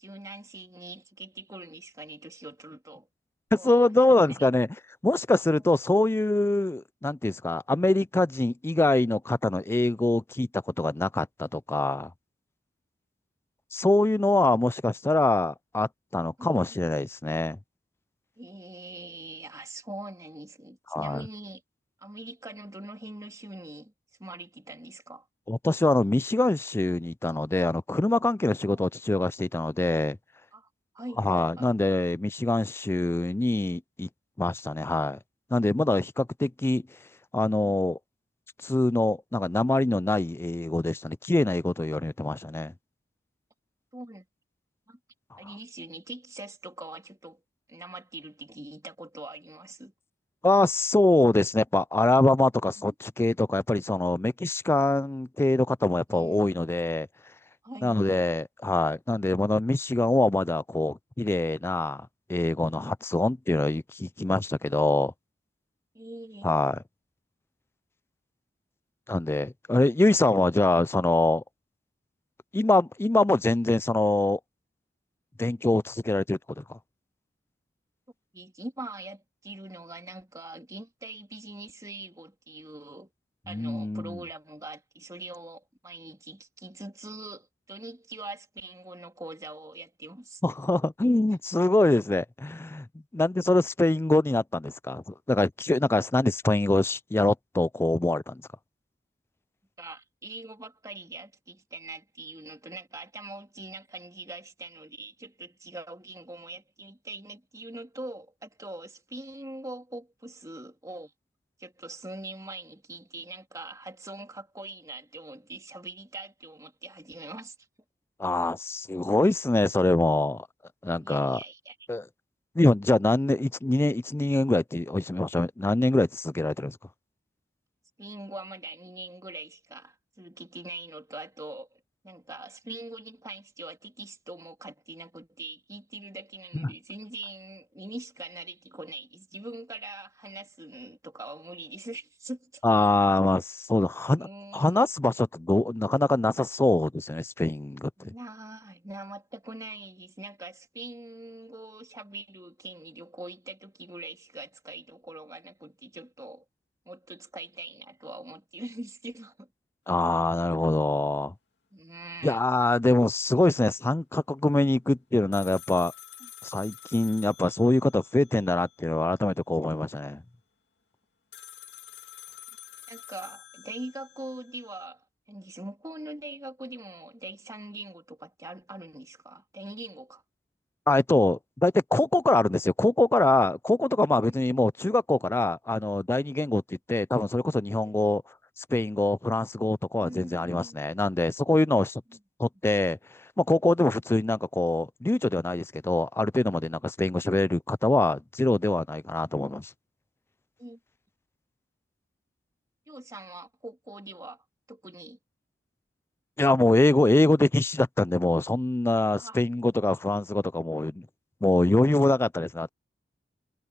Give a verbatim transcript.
柔軟性につけてくるんですかね、年を取ると。そう、どうなんですかね。もしかすると、そういう、なんていうんですか、アメリカ人以外の方の英語を聞いたことがなかったとか、そういうのはもしかしたらあったのかもしれないですね。ええあ、そうなんですね。ちなみはい。に、アメリカのどの辺の州に住まれてたんですか？私はあの、ミシガン州にいたので、あの、車関係の仕事を父親がしていたので、あ、はいはいはい。なんで、ミシガン州にいましたね。はい。なんで、まだ比較的、あの、普通の、なんか、訛りのない英語でしたね。綺麗な英語と言われてましたね。そうなんあれですよね。テキサスとかはちょっとなまってるって聞いたことはあります。あ、そうですね。やっぱ、アラバマとかそっち系とか、やっぱりその、メキシカン系の方もやっぱ多いので、なのはいはい。で、はい。なんで、まだミシガンはまだ、こう、綺麗な英語の発音っていうのは聞きましたけど、ええはい。なんで、あれ、ゆいさんはじゃあ、その、今、今も全然その、勉強を続けられてるってことですか？で今やってるのがなんか現代ビジネス英語っていううーあのプログん。ラムがあって、それを毎日聞きつつ、土日はスペイン語の講座をやってます。すごいですね。なんでそれスペイン語になったんですか？だから、きなんか、なんでスペイン語をしやろうとこう思われたんですか？が英語ばっかりで飽きてきたなっていうのと、なんか頭打ちな感じがしたので、ちょっと違う言語もやってみたいなっていうのと、あと、スペイン語ポップスをちょっと数年前に聞いて、なんか発音かっこいいなって思って、喋りたいって思って始めました。ああー、すごいっすね、それも。なんいやいやか、いや、え今、じゃあ何年、一、二年、一、二年ぐらいっておっしゃいました。何年ぐらい続けられてるんですか？スペイン語はまだにねんぐらいしか続けてないのと、あと、なんかスペイン語に関してはテキストも買ってなくて、聞いてるだけなので、全然耳しか慣れてこないです。自分から話すんとかは無理です。ああー、まあ、そうだ。はな、も話す場所ってどう、なかなかなさそうですよね、スペイン語って。う、なあ、なあ、全くないです。なんかスペイン語を喋る県に旅行行った時ぐらいしか使いどころがなくて、ちょっともっと使いたいなとは思ってるんですけど。ああ、なるほど。ういん。やー、でもすごいですね。さんカ国目に行くっていうのは、なんかやっぱ、最近、やっぱそういう方増えてんだなっていうのを改めてこう思いましたね。なんか、大学では、何です、向こうの大学でも第三言語とかってある、あるんですか？第二言語か。あ、えっと、大体高校からあるんですよ。高校から、高校とかまあ別にもう中学校から、あの、第二言語って言って、多分それこそ日本語、スペイン語、フランス語とかはうん全然ありますうん。ね。なんで、そこいうのをしと取って、まあ高校でも普通になんかこう、流暢ではないですけど、ある程度までなんかスペイン語喋れる方はゼロではないかなと思います。えりょうさんは高校では特に、いや、もう英語、英語で必死だったんで、もうそんなスペイあ、ン語とかフランス語とかもう、もう余裕もなかったですね。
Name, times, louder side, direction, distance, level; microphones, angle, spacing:
voice 1, 0.0-3.1 3.5-4.5 16.4-16.8 18.4-21.6 22.0-23.9 24.2-25.3 28.6-28.9 30.5-30.7 30.9-31.7 43.9-44.2 44.9-45.0 45.4-47.4 47.7-49.9 52.8-52.9 56.1-56.5 57.6-58.3 62.8-62.9 65.9-66.5 78.3-83.1 83.5-90.4 99.8-111.1 111.6-117.5 121.0-121.8 128.0-142.6 144.2-144.8 148.0-156.4 156.9-159.5 161.7-162.4 166.2-166.3 172.9-180.2 184.2-184.3 187.8-188.1 190.0-190.8 200.6-200.8 202.9-205.2 209.2-209.4, right 2 dB, 20° right, 3.1 m, -42 dB
voice 2, 3.5-4.7 5.0-12.1 13.7-17.6 20.9-21.2 25.5-30.2 31.2-34.1 34.4-35.2 35.5-36.8 37.3-38.0 38.6-42.7 50.4-57.1 57.8-65.1 66.4-66.8 69.1-71.4 72.5-74.4 75.4-76.8 83.5-84.2 90.4-92.9 93.1-98.4 118.2-120.5 120.8-121.4 121.9-122.0 122.6-126.8 136.5-136.7 142.6-144.3 144.5-147.9 159.9-161.3 162.2-165.9 166.4-170.2 180.9-188.2 188.6-192.0 192.4-193.0 193.4-199.7 206.4-211.1 211.4-212.7, left 2 dB, 15° left, 0.3 m, -24 dB
sound 1, 165.3-168.7 171.3-174.7, left 12 dB, 80° left, 2.4 m, -47 dB
head